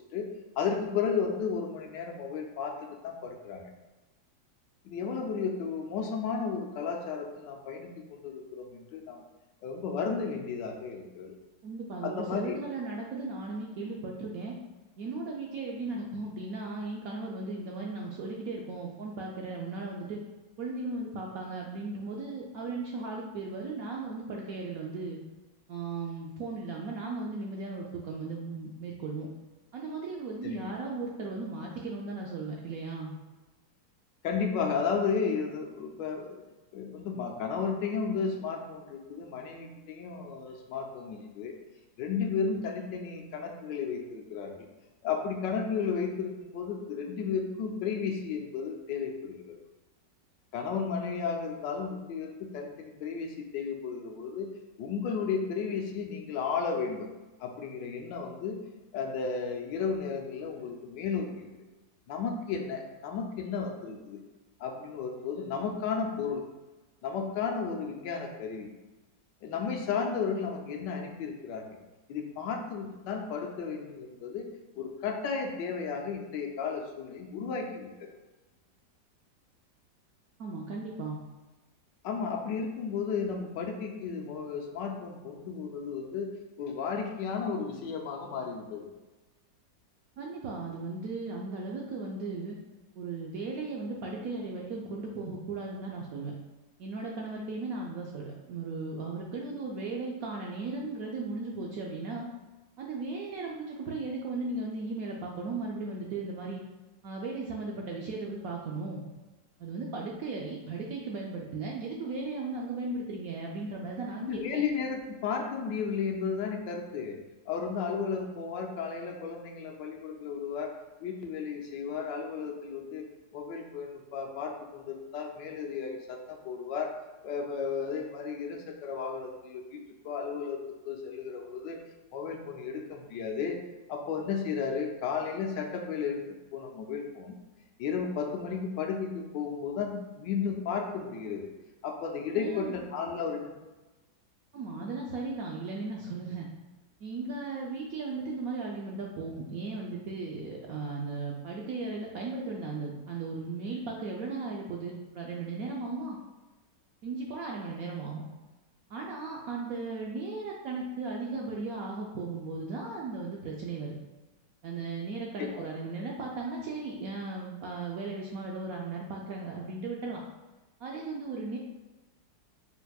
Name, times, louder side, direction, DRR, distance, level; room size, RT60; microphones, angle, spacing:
voice 1, 0.6-2.7 3.0-3.7 4.8-9.2 9.6-11.3 12.0-12.5 30.4-30.7 34.2-36.4 36.7-41.6 42.0-44.7 45.0-49.6 50.5-54.5 54.8-57.1 57.4-58.6 58.9-61.5 62.1-64.2 64.6-66.4 67.0-68.7 69.4-71.8 72.1-74.5 74.8-78.1 82.0-86.3 86.6-88.9 114.2-117.2 117.5-120.7 121.0-123.1 123.3-126.9 127.2-129.8 130.0-130.6 130.8-131.8 132.1-133.6 133.9-136.2 136.5-137.3 137.8-141.5 141.8-143.5 165.4-165.5, left 6 dB, 80° left, 2 dB, 1.3 m, -33 dB
voice 2, 11.6-14.5 15.0-20.2 20.6-25.2 25.7-29.3 29.7-33.1 80.4-81.2 90.2-92.6 93.0-96.3 96.8-102.3 102.8-106.6 107.0-109.0 109.6-114.6 142.4-142.8 144.5-146.5 147.0-156.2 157.0-158.2 158.9-163.9 164.6-170.2 170.8-171.6, right 3 dB, 70° right, -1 dB, 0.8 m, -36 dB
5.3 x 4.4 x 2.3 m, 1.1 s
omnidirectional pair, 2.0 m